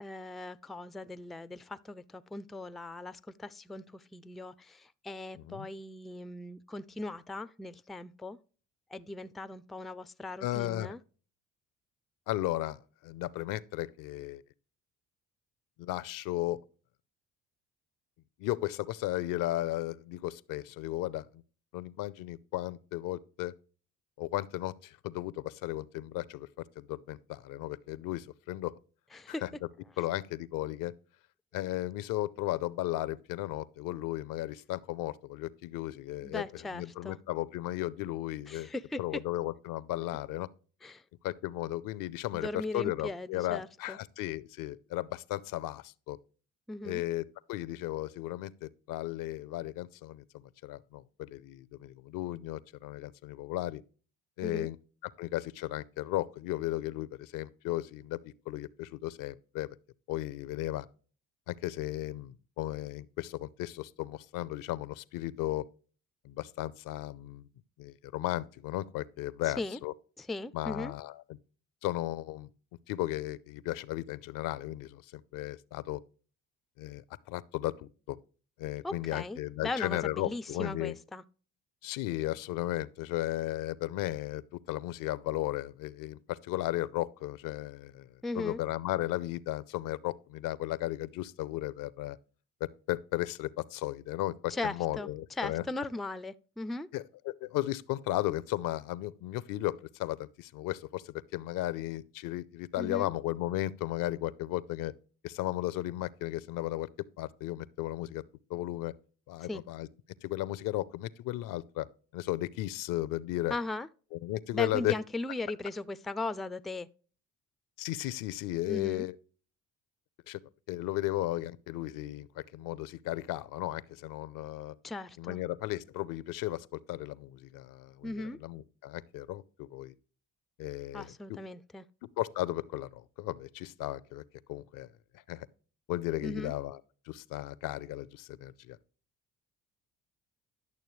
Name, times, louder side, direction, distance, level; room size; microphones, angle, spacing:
voice 1, 0.0-8.4 8.9-11.0 29.1-29.4 36.2-37.2 38.5-39.2 40.8-41.0 42.3-44.0 46.7-47.0 54.4-54.7 69.4-69.8 70.2-70.9 78.8-81.2 88.2-88.6 94.5-95.1 95.4-96.9 102.8-103.1 109.5-109.6 113.5-113.9 114.5-116.9 118.7-119.1 124.8-125.4 128.0-128.4 130.9-131.9 136.2-136.5, left 2 dB, ahead, 0.3 m, -38 dB
voice 2, 10.4-10.9 12.3-14.4 15.8-16.6 18.4-21.3 21.7-23.5 24.2-26.5 26.8-28.7 29.4-29.5 30.0-30.9 31.5-36.4 36.7-38.7 39.0-40.5 41.2-46.2 46.8-53.8 54.4-54.8 55.2-59.8 60.1-60.9 61.5-65.6 66.2-67.5 67.8-69.9 70.5-71.1 71.8-72.5 72.9-76.0 76.8-78.2 78.6-80.9 81.8-88.1 88.4-92.2 92.6-95.6 96.9-104.9 105.2-106.9 107.2-108.2 108.5-108.9 109.3-109.9 110.2-111.9 112.1-113.5 114.1-115.0 117.8-119.1 120.3-120.4 120.7-124.7 125.2-129.9 130.6-131.4 132.0-134.2 134.5-134.9 135.1-135.5 135.9-136.8 137.1-138.8, left 15 dB, 75° left, 0.6 m, -35 dB
10.5 x 6.6 x 3.1 m
supercardioid pair, 80°, 33 cm